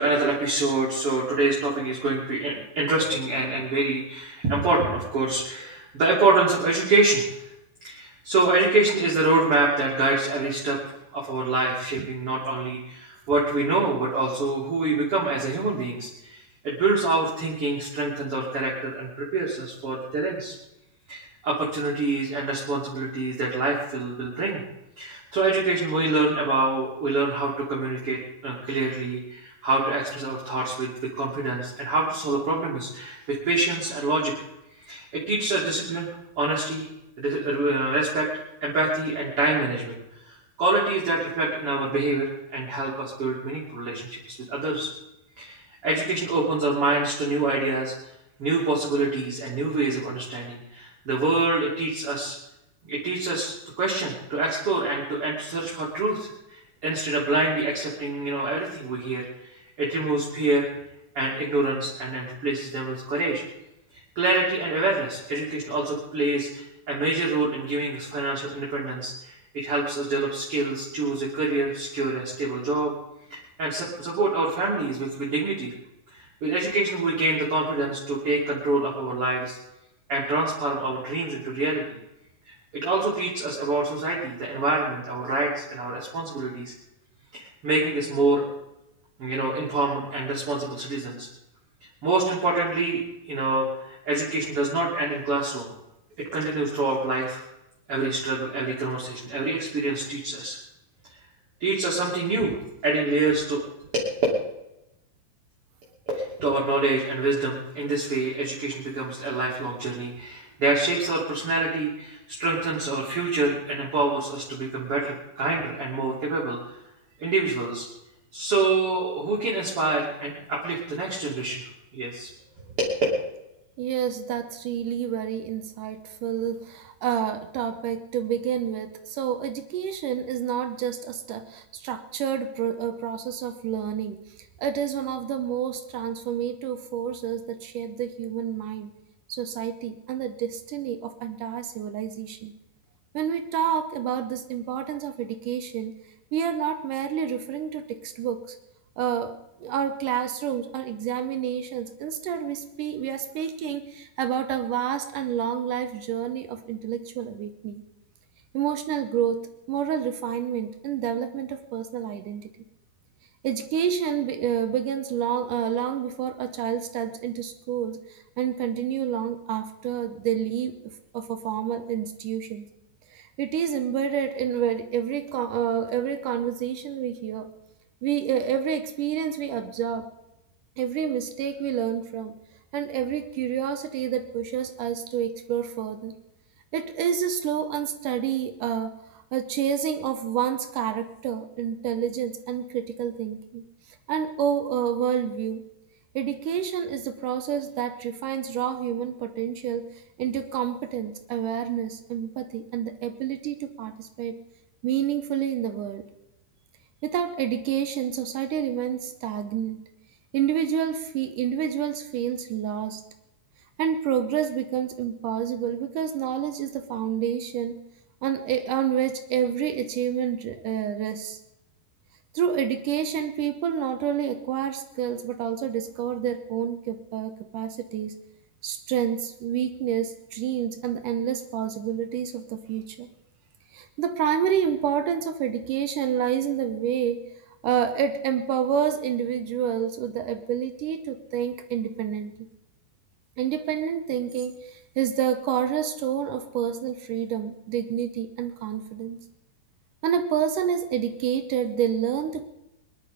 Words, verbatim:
another episode. So today's topic is going to be in- interesting and, and very important, of course. The importance of education. So education is the roadmap that guides every step of our life, shaping not only what we know but also who we become as a human beings. It builds our thinking, strengthens our character, and prepares us for the challenges, opportunities, and responsibilities that life will, will bring. Through education, we learn about we learn how to communicate uh, clearly, how to express our thoughts with, with confidence, and how to solve problems with patience and logic. It teaches us discipline, honesty, dis- uh, respect, empathy, and time management. Qualities that reflect in our behavior and help us build meaningful relationships with others. Education opens our minds to new ideas, new possibilities, and new ways of understanding the world. It teaches us, it teaches us to question, to explore, and to, and to search for truth instead of blindly accepting, you know, everything we hear. It removes fear and ignorance and, and replaces them with courage, clarity, and awareness. Education also plays a major role in giving us financial independence. It helps us develop skills, choose a career, secure a stable job, and sup- support our families with, with dignity. With education, we gain the confidence to take control of our lives and transform our dreams into reality. It also teaches us about society, the environment, our rights, and our responsibilities, making us more, you know, informed and responsible citizens. Most importantly, you know, education does not end in classroom. It continues throughout life. Every struggle, every conversation, every experience teaches us. Teaches us something new, adding layers to, to our knowledge and wisdom. In this way, education becomes a lifelong journey that shapes our personality, strengthens our future, and empowers us to become better, kinder, and more capable individuals. So, who can inspire and uplift the next generation? Yes. Yes, that's really very insightful uh, topic to begin with. So, education is not just a stu- structured pro- uh, process of learning. It is one of the most transformative forces that shape the human mind, society, and the destiny of entire civilization. When we talk about this importance of education, we are not merely referring to textbooks, uh, or classrooms, or examinations. Instead, we, speak, we are speaking about a vast and long life journey of intellectual awakening, emotional growth, moral refinement, and development of personal identity. Education be- uh, begins long, uh, long before a child steps into schools and continue long after they leave of a formal institutions. It is embedded in very- every co- uh, every conversation we hear, we uh, every experience we observe, every mistake we learn from, and every curiosity that pushes us to explore further. It is a slow and steady uh, a chasing of one's character, intelligence, and critical thinking, and oh, uh, worldview. Education is the process that refines raw human potential into competence, awareness, empathy, and the ability to participate meaningfully in the world. Without education, society remains stagnant. Individual fe- individuals feels lost, and progress becomes impossible because knowledge is the foundation on, on which every achievement uh, rests. Through education, people not only acquire skills but also discover their own cap- uh, capacities, strengths, weakness, dreams, and the endless possibilities of the future. The primary importance of education lies in the way uh, it empowers individuals with the ability to think independently. Independent thinking is the cornerstone of personal freedom, dignity, and confidence. When a person is educated, they learn to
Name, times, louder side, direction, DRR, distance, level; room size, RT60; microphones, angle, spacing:
voice 1, 0.0-7.4 7.8-10.8 11.1-20.5 21.1-24.6 25.0-34.3 34.8-36.1 36.4-36.9 37.2-38.3 38.6-40.0 40.3-44.9 45.4-47.9 48.4-52.3 52.8-60.7 61.1-63.4 64.2-72.9 73.3-75.7 76.1-79.6 80.1-82.0 82.5-82.6 82.8-86.7 87.3-88.4 89.2-91.3 92.0-93.0 93.3-95.7 96.3-97.4 97.9-100.6 101.6-102.5 102.8-103.6 103.9-104.1 106.1-116.8 117.2-117.9 118.3-121.6 121.9-122.3 122.8-122.9, right 3 dB, 40° right, -5 dB, 3.4 m, -26 dB
voice 2, 123.8-134.2 134.6-138.9 139.3-142.5 143.1-145.9 146.3-148.6 149.0-157.8 158.5-162.5 163.4-170.8 171.1-172.7 173.1-177.5 178.0-180.1 180.8-182.4 182.7-186.1 186.7-188.9 189.3-193.6 194.1-195.6 196.2-199.9 200.2-204.4 204.8-206.0 207.0-209.8 210.3-213.0 213.8-217.8 218.2-221.4 222.3-228.1 228.6-233.1 233.7-237.2 237.6-242.3 243.4-249.2 250.0-252.5, right 9 dB, 75° right, 9 dB, 2.3 m, -28 dB
21.5 x 11.5 x 5.1 m, 0.89 s
omnidirectional pair, 4.1 m